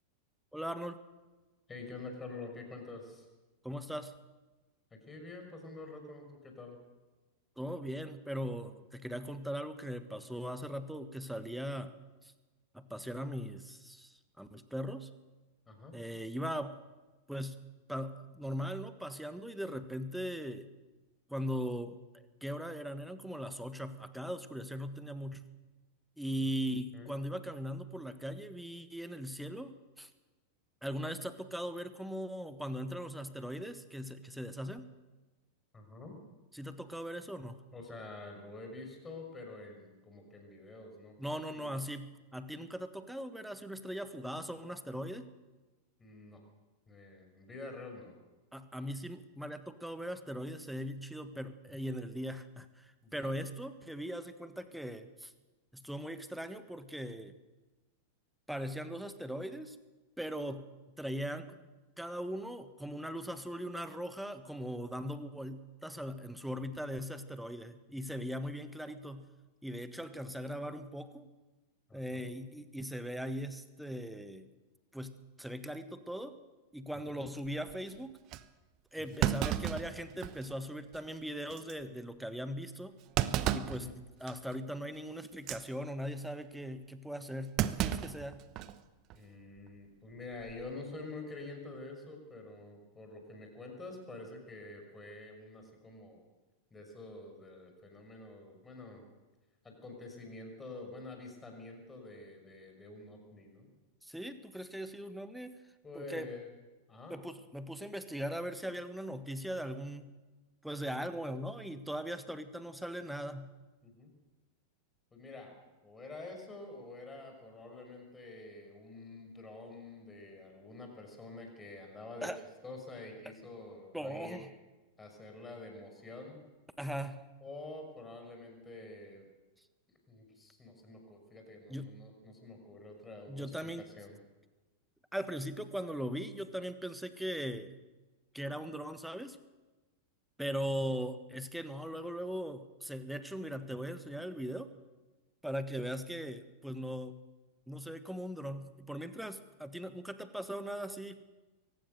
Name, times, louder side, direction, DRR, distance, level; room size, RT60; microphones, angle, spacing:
voice 1, 0.5-1.0 3.6-4.2 7.6-12.3 12.7-15.1 15.9-16.8 17.3-17.6 17.9-20.7 21.3-25.5 26.2-30.1 30.8-34.9 36.5-37.6 41.2-45.3 48.5-55.3 55.7-57.3 58.5-59.8 60.2-61.6 62.0-69.3 69.6-71.3 71.9-74.5 74.9-76.4 76.7-78.1 78.9-83.0 83.5-83.9 84.2-88.4 104.0-105.6 105.9-106.3 107.1-110.1 110.6-113.5 122.2-122.4 123.9-124.5 126.8-127.3 131.7-131.9 133.3-133.9 135.1-137.7 138.3-139.4 140.4-144.7 145.4-147.2 147.7-151.2, equal, ahead, 11 dB, 1.5 m, -40 dB
voice 2, 1.7-3.3 4.9-6.8 15.7-16.0 26.9-27.1 35.7-36.1 37.7-41.7 46.0-46.4 46.9-48.1 53.0-53.4 71.9-72.3 76.9-77.2 79.1-79.3 83.6-83.9 89.1-96.2 96.7-99.0 99.6-103.7 105.8-106.5 106.9-107.2 113.8-114.1 115.1-115.5 115.8-122.3 122.6-124.4 125.0-126.4 127.4-129.3 130.1-134.2 140.6-140.9, left 2 dB, 15° left, 4 dB, 6.0 m, -47 dB
Thump thud, 77.5-77.7 78.3-78.4 79.2-80.5 80.9-81.0 81.5-81.7 83.2-83.8 84.3-84.5 85.3-85.6 87.6-88.8 89.1-89.2 90.3-90.7, right 12 dB, 40° right, 1.1 m, -33 dB
23.5 x 18.5 x 6.7 m, 1.2 s
figure-of-eight pair, 90°, 0 cm